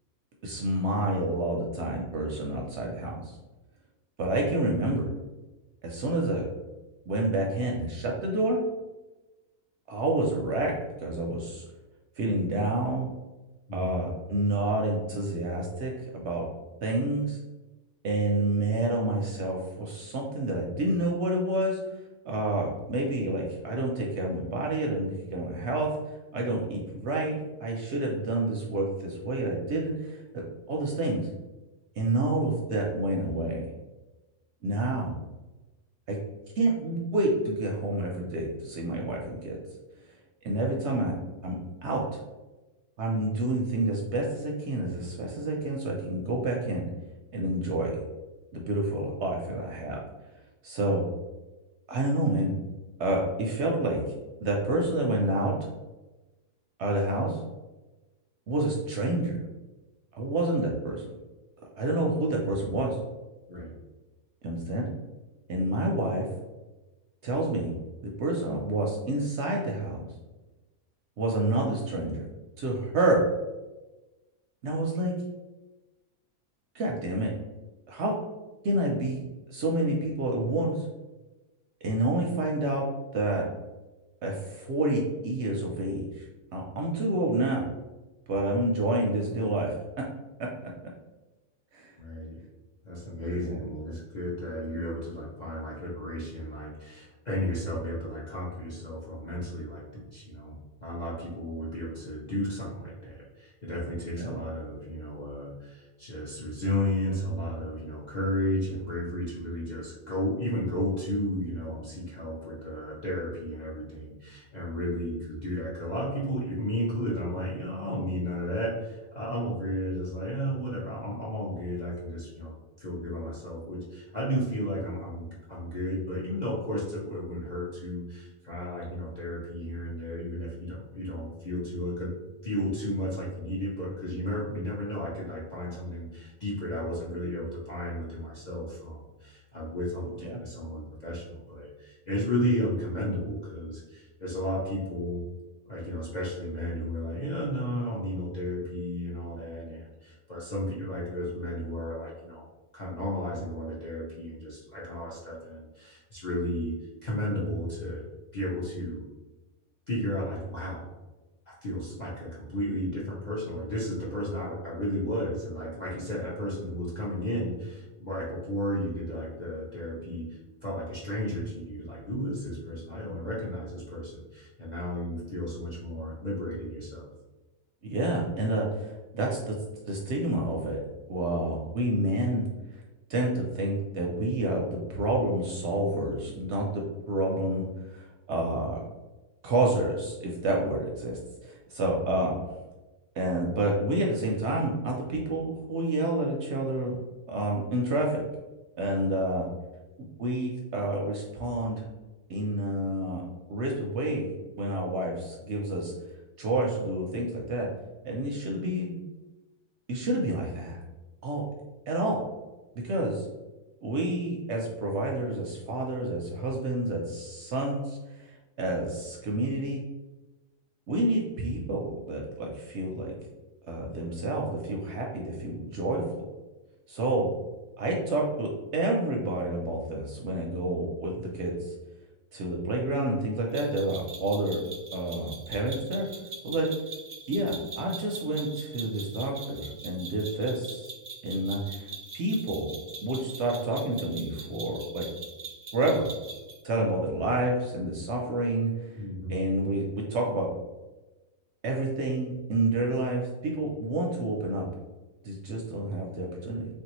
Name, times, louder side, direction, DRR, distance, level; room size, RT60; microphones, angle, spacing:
voice 1, 0.4-3.4 4.2-5.1 5.8-6.4 7.1-8.6 9.9-11.6 12.2-13.1 13.7-16.4 16.8-17.4 18.0-21.8 22.2-25.9 26.3-30.4 30.7-31.3 32.0-33.7 34.6-35.1 36.1-36.2 36.6-39.6 40.4-41.1 41.4-41.6 41.8-42.2 43.0-46.8 47.3-48.0 48.5-50.0 50.6-51.0 51.9-52.6 53.0-54.0 54.4-55.5 56.8-57.4 58.5-59.4 60.1-61.1 61.8-63.0 64.4-64.9 65.5-66.3 67.2-67.7 68.0-70.0 71.2-72.2 72.6-73.2 74.6-75.1 76.7-77.3 77.9-78.1 78.6-79.2 79.5-80.8 81.8-82.8 83.1-83.4 84.2-86.3 86.5-87.7 88.3-89.7 90.4-90.5 91.7-91.9 93.3-93.6 104.1-104.4 140.2-140.4 177.8-179.6 179.9-180.8 181.1-182.5 182.7-182.8 183.1-187.7 187.9-188.8 189.4-192.3 193.2-197.0 197.3-198.2 198.8-199.5 200.0-201.8 202.3-203.2 203.5-205.9 206.4-207.7 208.0-209.0 209.9-210.8 211.2-211.4 211.9-212.2 212.8-213.3 213.8-219.8 220.9-223.1 223.7-226.2 226.9-227.3 227.8-231.7 232.3-234.6 234.9-236.1 236.4-236.7 237.3-240.9 241.2-242.7 243.0-245.1 245.7-246.1 246.6-249.0 249.3-250.5 251.6-254.6 255.2-256.7, right 1 dB, 65° right, 0 dB, 0.7 m, -29 dB
voice 2, 13.7-14.1 63.5-63.7 92.0-92.4 92.8-132.1 132.4-145.2 145.7-152.4 152.7-156.7 157.0-158.0 158.3-159.1 159.9-160.9 161.5-177.1 249.0-249.4, equal, 45° left, -6 dB, 0.6 m, -33 dB
sound 1, 233.5-246.6, right 4 dB, 80° right, 0.4 m, -43 dB
3.3 x 2.6 x 2.9 m, 1.1 s
omnidirectional pair, 1.5 m